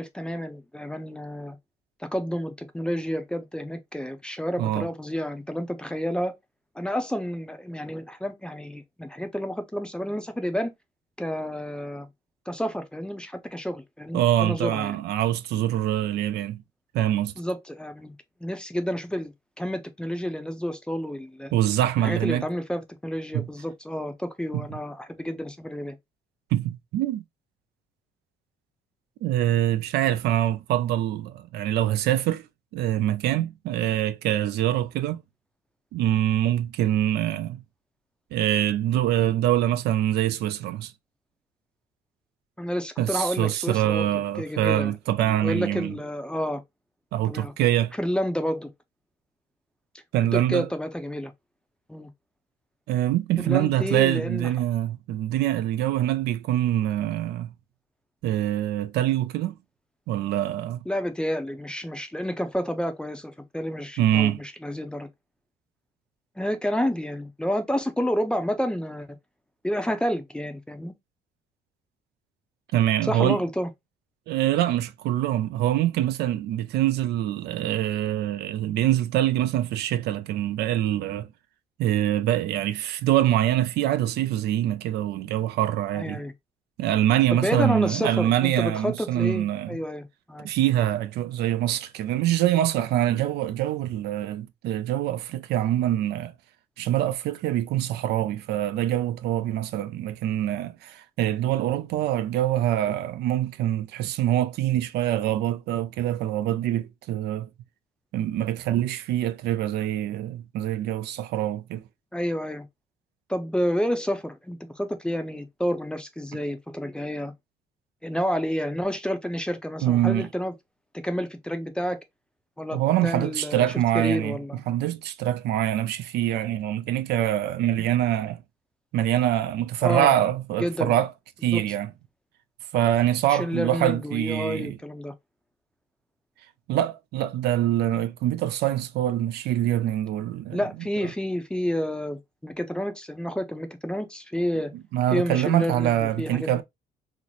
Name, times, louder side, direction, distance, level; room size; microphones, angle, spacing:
voice 1, 0.0-1.6 2.0-6.3 6.8-10.7 11.2-12.1 12.5-15.0 17.4-21.5 22.0-26.0 42.6-44.1 44.4-44.9 45.4-46.6 47.2-47.5 48.0-48.7 50.3-51.3 51.9-52.1 53.4-54.5 60.9-65.1 66.4-69.2 69.6-70.9 73.0-73.7 85.9-86.3 87.3-90.5 112.1-112.7 113.3-117.3 118.0-120.5 120.9-122.0 122.6-124.6 129.8-130.1 130.6-130.9 131.5-131.6 133.3-135.1 140.5-144.7 145.1-146.6, equal, 5° left, 0.5 m, -30 dB
voice 2, 14.1-16.6 16.9-17.3 21.5-22.4 23.3-23.5 24.5-24.7 26.5-27.2 29.2-32.4 32.7-35.2 35.9-37.6 38.3-40.9 43.0-45.9 47.1-47.9 50.1-50.7 52.9-57.5 58.2-59.5 60.1-60.8 64.0-64.4 72.7-73.4 74.3-81.3 81.8-86.2 86.8-89.8 90.4-96.3 96.8-107.5 108.1-111.8 119.8-120.3 122.7-124.4 124.7-128.4 128.9-131.1 131.4-131.9 132.7-134.8 136.7-140.6 144.9-146.6, right 12 dB, 75° right, 0.5 m, -24 dB
3.0 x 2.1 x 3.9 m
cardioid pair, 110°, 17 cm